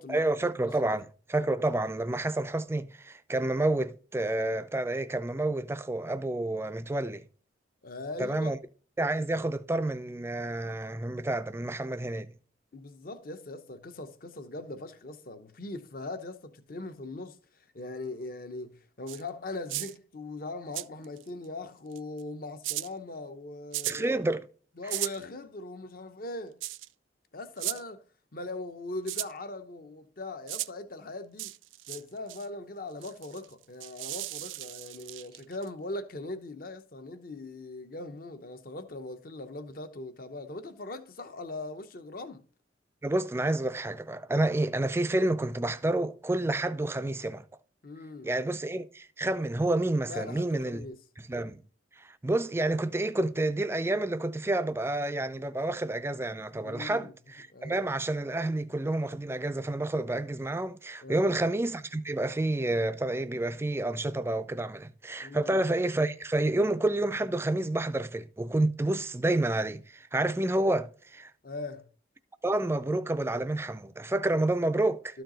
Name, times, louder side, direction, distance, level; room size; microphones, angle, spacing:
voice 1, 0.1-7.3 8.2-8.6 9.0-12.3 23.9-24.4 24.8-24.9 43.0-47.4 48.2-50.9 51.2-51.6 51.9-71.3 72.4-75.2, right 2 dB, 15° right, 0.4 m, -29 dB
voice 2, 7.8-8.5 12.7-17.4 17.7-24.2 24.8-26.6 27.3-28.0 28.3-31.5 31.9-42.4 47.8-48.3 50.1-51.0 56.6-57.1 57.5-57.8 61.0-61.4 65.2-65.6 71.4-71.9 75.1-75.2, left 2 dB, 50° left, 0.8 m, -40 dB
sound 1, 19.1-19.2 19.7-19.9 20.7-21.3 21.9-22.2 22.6-22.9 23.7-24.0 24.9-25.2 26.6-26.9 27.6-27.8 29.1-29.3 30.5-30.7 31.4-32.0 32.3-32.5 33.0-35.7, right 17 dB, 85° right, 0.4 m, -36 dB
12.5 x 4.5 x 3.8 m
head